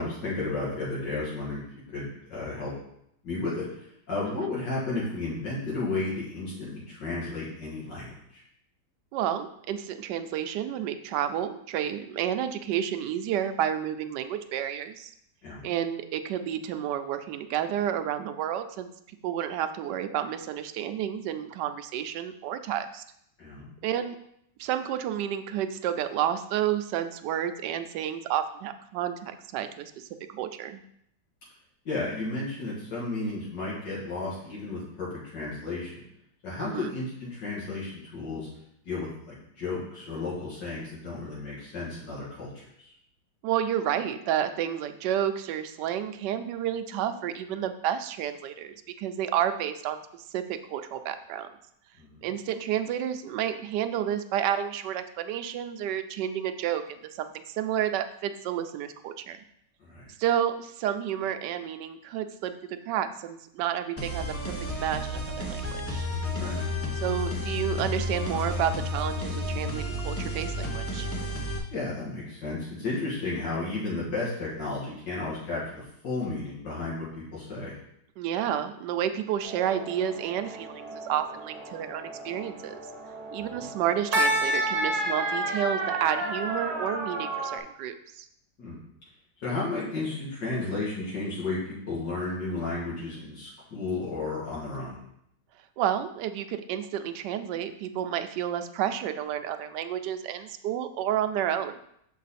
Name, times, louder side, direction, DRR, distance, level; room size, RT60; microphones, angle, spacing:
voice 1, 0.0-2.7 3.2-8.4 15.4-15.7 23.4-23.7 31.9-36.0 36.4-38.5 38.9-42.9 52.0-52.2 59.8-60.1 66.3-66.7 71.7-77.7 83.4-83.6 88.6-88.8 89.4-95.0, left 3 dB, 85° left, -7 dB, 2.3 m, -33 dB
voice 2, 9.1-15.1 15.6-18.9 19.2-23.0 23.8-24.2 24.6-30.8 36.6-36.9 43.4-50.0 50.3-51.5 52.2-59.4 60.2-66.1 67.0-71.1 78.2-82.8 83.3-88.3 95.8-101.8, right 10 dB, 80° right, 10 dB, 1.2 m, -30 dB
sound 1, 64.0-71.6, left 1 dB, 15° left, 0.6 m, -31 dB
sound 2, 79.4-87.6, right 1 dB, 35° right, 0.9 m, -31 dB
6.6 x 4.7 x 4.1 m, 0.73 s
omnidirectional pair, 1.9 m